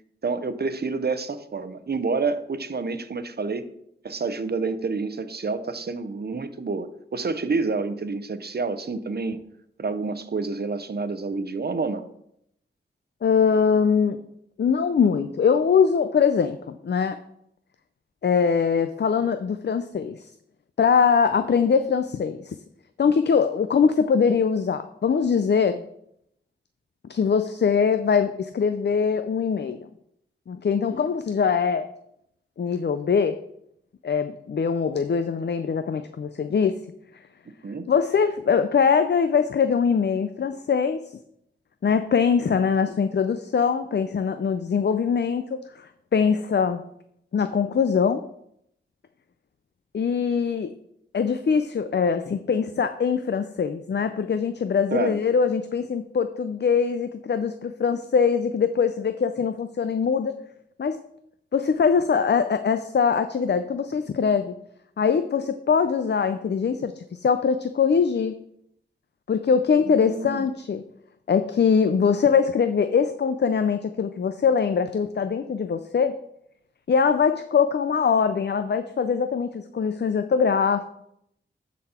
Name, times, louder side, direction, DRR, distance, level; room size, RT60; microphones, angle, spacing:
voice 1, 0.2-3.7 4.0-9.4 9.8-12.1 37.6-37.9 54.9-55.2 69.8-70.5, right 4 dB, 55° right, 11 dB, 0.7 m, -28 dB
voice 2, 13.2-14.2 14.6-17.2 18.2-20.2 20.8-22.6 23.0-25.8 27.1-29.8 30.5-31.9 32.6-33.4 34.0-36.8 37.9-41.0 41.8-45.9 46.1-46.8 47.3-48.2 49.9-50.7 51.1-60.3 60.8-61.0 61.5-64.5 65.0-68.4 69.3-70.8 71.3-76.2 76.9-80.9, left 6 dB, 60° left, 10 dB, 0.5 m, -22 dB
12.5 x 4.1 x 4.3 m, 0.74 s
wide cardioid pair, 65°, 20 cm